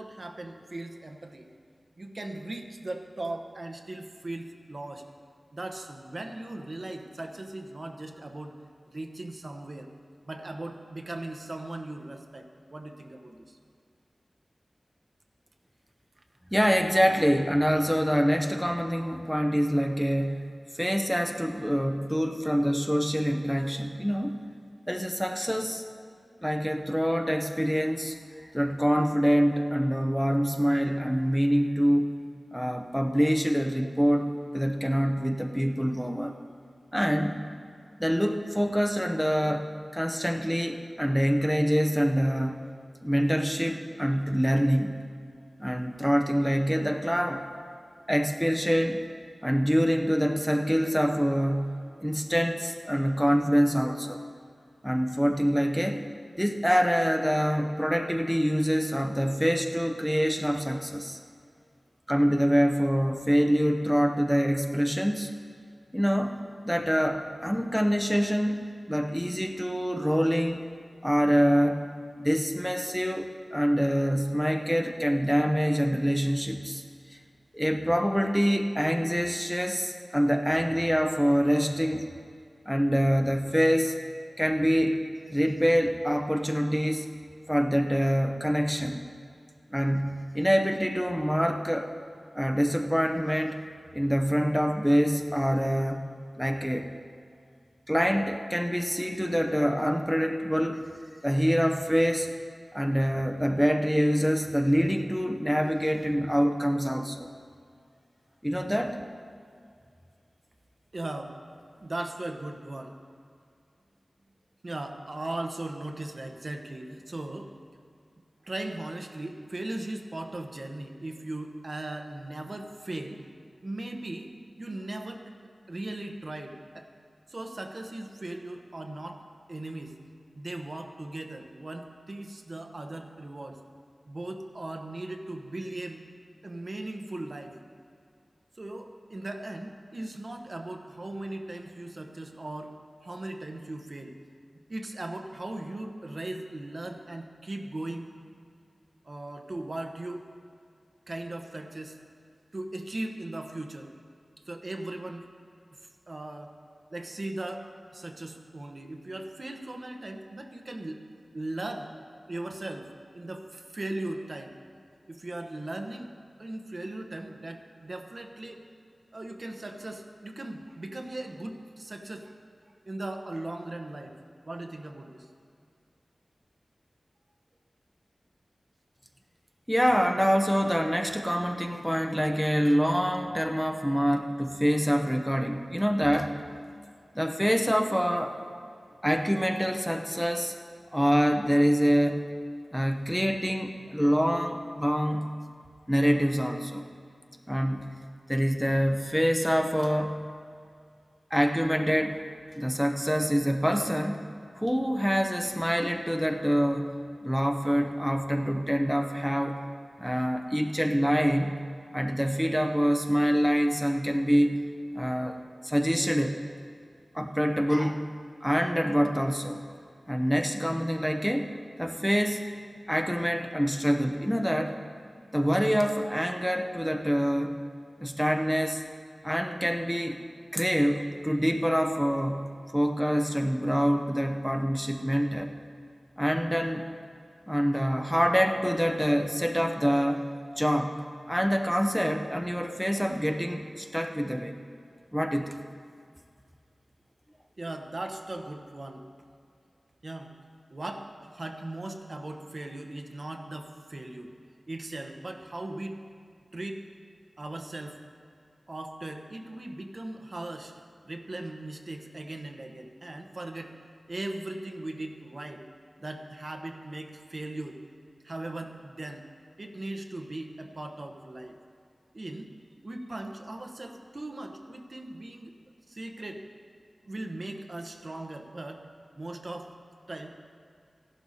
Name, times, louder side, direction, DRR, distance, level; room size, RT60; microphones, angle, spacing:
voice 1, 0.0-1.5 2.0-5.1 5.5-8.5 8.9-9.9 10.2-13.6 110.9-111.4 111.8-113.0 114.6-117.5 118.4-123.3 123.6-124.3 124.6-125.3 125.7-126.9 127.3-130.0 130.3-133.6 134.1-136.1 136.4-137.6 138.6-142.8 143.0-144.2 144.7-148.2 149.0-150.3 151.1-152.0 152.5-153.9 154.5-155.3 156.1-156.5 156.9-161.0 161.3-161.9 162.3-164.6 165.1-166.1 166.4-168.6 169.1-172.3 172.8-174.1 174.4-175.3 247.6-249.0 250.0-250.3 250.7-254.3 254.7-256.0 256.5-256.9 257.4-258.0 258.7-260.7 261.0-263.7 264.1-265.6 266.0-267.8 268.2-269.2 269.6-271.6 272.1-272.5 272.8-275.5 275.9-276.4 277.1-278.8 279.2-279.7 280.1-280.4, right 2 dB, 50° right, 4 dB, 1.0 m, -38 dB
voice 2, 16.5-24.4 24.9-25.8 26.4-32.1 32.5-36.3 36.9-37.4 38.0-42.6 43.0-45.0 45.6-47.5 48.1-49.0 49.4-51.7 52.0-54.2 54.8-56.0 56.4-61.2 62.1-65.3 65.9-66.4 66.6-68.6 68.9-70.6 71.0-71.8 72.2-76.8 77.5-82.1 82.7-83.9 84.4-85.0 85.3-87.1 87.5-89.0 89.7-91.9 92.3-93.6 93.9-96.9 97.9-100.8 101.2-102.3 102.7-107.3 108.4-109.0 179.7-186.3 187.1-188.4 189.0-190.5 190.9-192.3 192.7-195.3 195.9-196.8 197.5-198.0 198.3-200.2 201.3-202.2 202.5-204.2 204.6-206.9 207.2-209.6 210.0-211.5 211.9-214.6 214.9-215.4 215.6-216.4 217.1-218.0 218.4-219.6 220.1-222.4 222.9-224.8 225.3-227.6 228.0-228.8 229.2-230.2 230.5-235.5 236.2-236.9 237.5-240.3 240.6-240.9 241.3-244.5 245.1-245.6, equal, ahead, 4 dB, 0.7 m, -25 dB
15.0 x 11.5 x 4.2 m, 2.3 s
wide cardioid pair, 80°, 0 cm